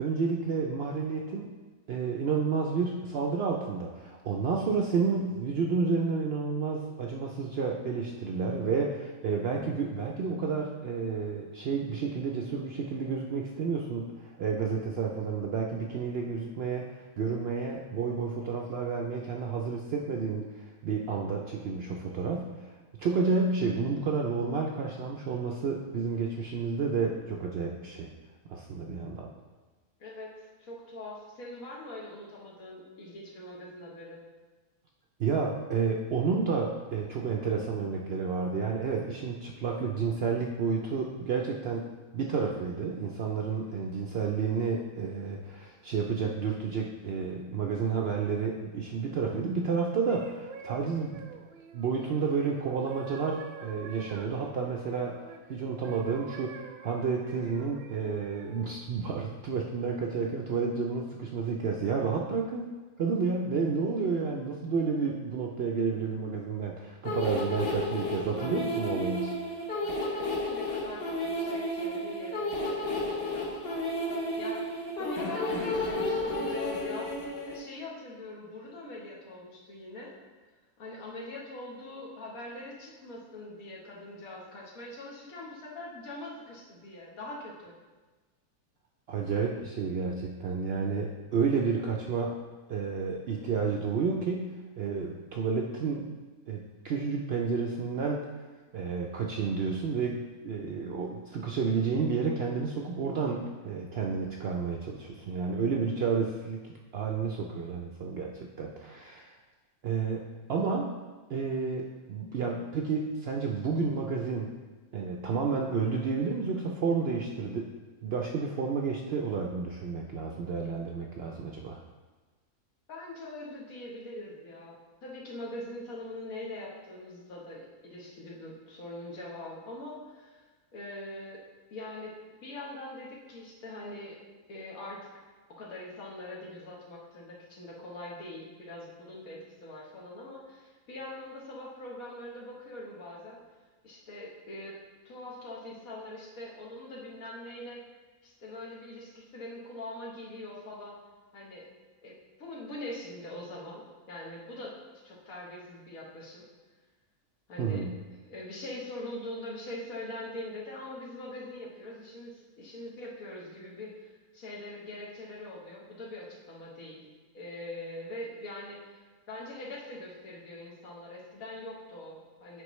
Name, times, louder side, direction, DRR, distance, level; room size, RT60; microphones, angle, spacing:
voice 1, 0.0-1.6 1.9-22.7 23.0-28.1 28.5-29.3 35.2-41.8 42.1-51.3 51.7-55.2 55.5-62.7 63.0-69.3 89.1-92.3 92.7-96.1 96.5-98.3 98.7-106.6 106.9-109.3 109.8-110.2 110.5-111.0 111.3-114.5 114.9-117.7 118.0-121.8 157.6-158.0, right 5 dB, 65° right, 0 dB, 0.6 m, -31 dB
voice 2, 30.0-34.2 69.8-73.5 74.3-74.6 75.0-77.1 77.4-80.1 80.8-87.7 122.9-131.4 131.7-132.1 132.4-135.1 135.5-143.4 143.8-144.8 145.0-147.8 148.2-151.0 151.3-151.7 152.0-154.8 155.0-156.4 157.5-167.0 167.3-172.6, left 1 dB, 70° left, -3 dB, 1.6 m, -43 dB
sound 1, 49.8-55.4 55.8-58.7 59.3-59.6, right 6 dB, 90° right, 1.1 m, -46 dB
sound 2, 67.0-77.6, left 1 dB, 45° left, 1.1 m, -32 dB
8.0 x 5.3 x 3.1 m, 1.3 s
omnidirectional pair, 1.5 m